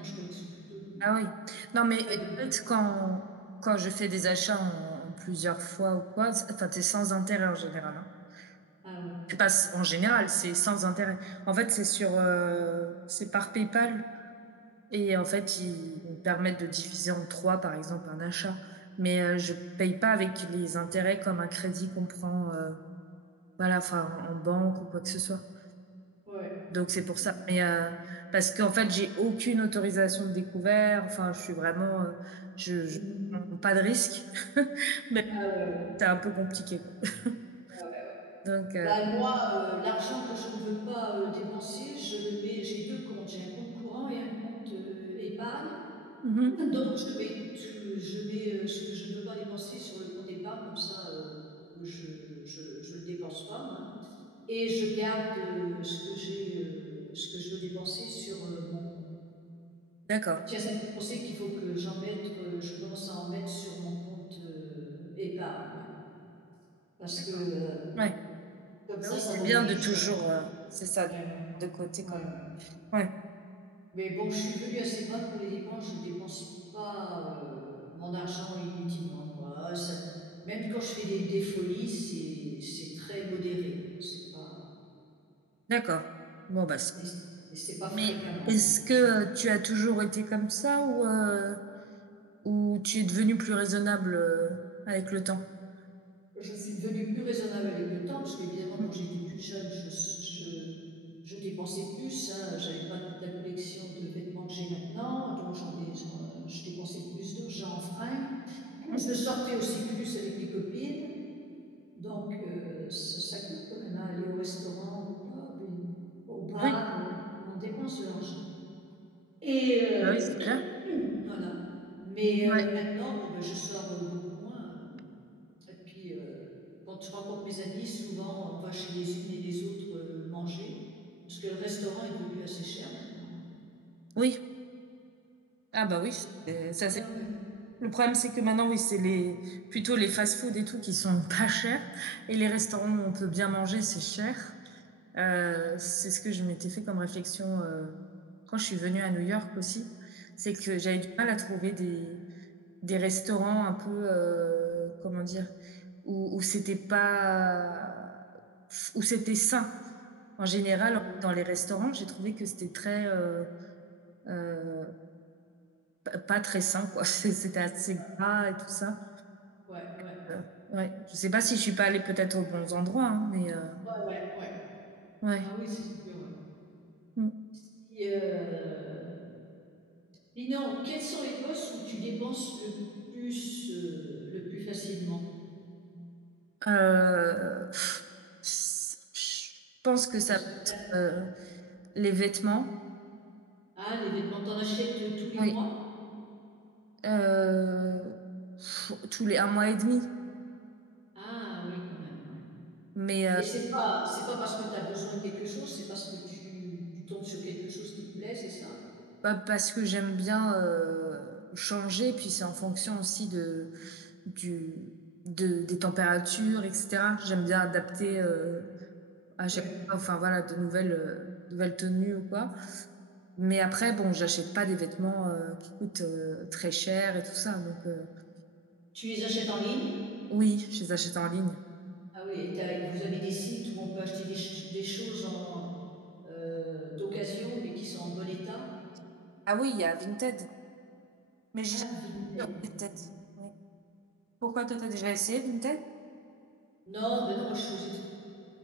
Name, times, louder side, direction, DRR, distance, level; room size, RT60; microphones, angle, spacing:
voice 1, 0.0-1.0 2.1-2.3 2.8-3.0 8.8-9.1 26.3-26.5 27.2-27.3 32.9-33.2 35.1-35.7 37.7-38.1 38.8-45.8 46.4-51.3 51.7-53.8 54.5-59.0 60.5-65.8 67.0-67.8 68.9-70.0 71.1-71.4 72.0-72.4 73.9-76.4 76.7-80.0 80.4-83.7 84.0-84.7 87.0-87.1 87.5-88.5 88.9-89.0 96.3-100.7 101.2-111.1 111.9-113.4 113.7-115.8 116.3-118.4 119.4-120.6 120.8-121.6 122.0-125.1 125.7-126.5 126.9-130.7 131.3-133.4 136.1-136.3 136.9-137.3 160.9-161.1 167.9-168.1 169.7-170.1 173.8-174.5 175.4-176.3 177.9-179.2 180.3-182.7 183.1-185.2 190.3-190.4 190.7-190.8 193.8-195.7 201.1-202.4 203.4-208.7 219.5-219.7 228.9-229.9 232.1-235.7 236.2-238.6 241.7-242.5 242.7-243.0 246.8-248.0, right 1 dB, 30° right, -4 dB, 4.2 m, -36 dB
voice 2, 1.0-2.1 2.4-3.2 3.6-8.1 8.3-8.5 9.3-14.1 14.9-22.8 23.6-25.5 26.7-33.0 33.3-35.2 36.0-37.4 38.4-38.9 46.2-46.6 60.1-60.4 68.0-68.2 69.0-71.1 71.6-72.3 72.9-73.1 85.7-86.1 86.5-86.9 87.9-88.2 88.5-91.6 92.4-94.6 94.9-95.5 98.8-98.9 108.9-109.0 116.6-116.8 120.0-120.6 122.4-122.6 134.2-134.4 135.7-137.0 137.8-144.5 145.1-148.0 148.5-152.2 152.8-155.8 156.0-158.2 158.7-159.8 160.4-163.5 164.2-165.0 166.1-169.0 170.3-173.8 175.2-175.5 177.2-177.4 186.6-188.0 188.4-189.5 189.8-190.4 190.9-191.5 192.0-192.7 195.4-195.6 197.0-198.2 198.6-200.1 203.0-203.4 209.2-214.9 215.2-218.7 219.4-219.6 219.9-222.8 223.4-228.1 230.3-231.6 239.5-240.5 241.5-241.8 242.4-242.5 242.8-243.1 243.4-243.5 244.4-245.8, right 5 dB, 45° right, 13 dB, 0.5 m, -30 dB
16.5 x 16.0 x 5.1 m, 2.7 s
head